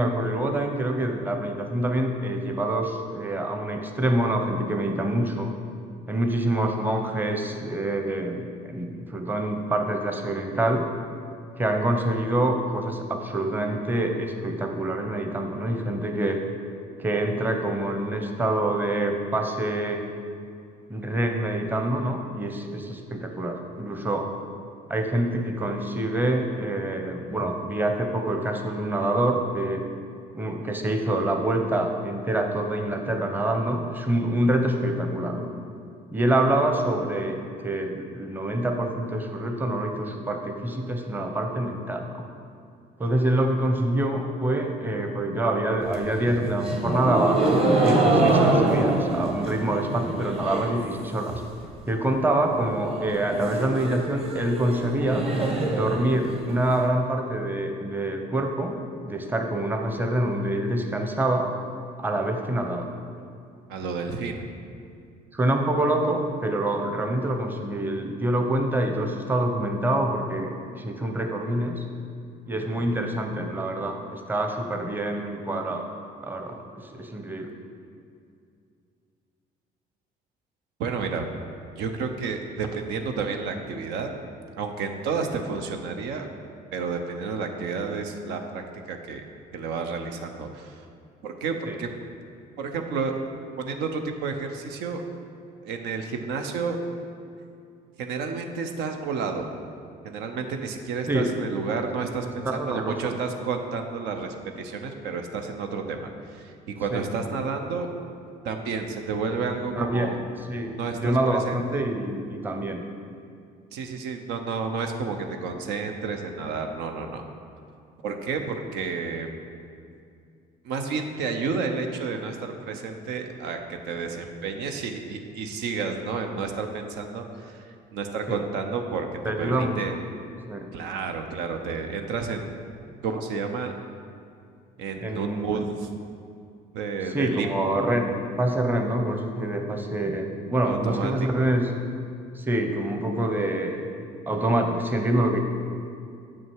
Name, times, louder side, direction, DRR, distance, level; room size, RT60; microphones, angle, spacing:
voice 1, 0.0-5.5 6.1-10.9 11.6-16.4 17.0-20.1 20.9-24.3 24.9-29.8 30.3-35.5 36.1-42.2 43.0-47.4 47.8-51.4 51.9-55.2 55.7-58.8 59.1-61.5 62.0-62.9 65.3-71.8 72.5-75.9 76.2-77.5 91.7-91.8 101.1-101.4 102.4-103.1 106.9-107.1 109.8-110.2 110.5-112.8 128.3-128.4 129.2-130.0 130.5-130.7 135.0-135.7 137.1-141.7 142.4-143.8 144.3-145.4, right 1 dB, 10° right, 4 dB, 0.7 m, -26 dB
sound 1, 45.8-50.8 51.1-51.7 52.0-52.1 52.3-52.4 52.7-56.7, right 2 dB, 35° right, 1.1 m, -25 dB
voice 2, 63.7-64.5 80.8-81.3 81.8-84.1 84.6-86.3 86.7-89.2 89.5-90.8 91.2-91.9 92.6-93.1 93.6-95.0 95.6-96.8 98.0-99.5 100.0-107.9 108.4-110.2 110.8-111.8 113.7-117.2 118.0-119.3 120.6-129.1 129.4-129.9 130.7-132.7 133.0-133.7 134.8-135.9 136.7-137.8 140.6-141.5, right 5 dB, 90° right, 5 dB, 0.7 m, -31 dB
6.7 x 6.2 x 4.6 m, 2.4 s
cardioid pair, 110°, 17 cm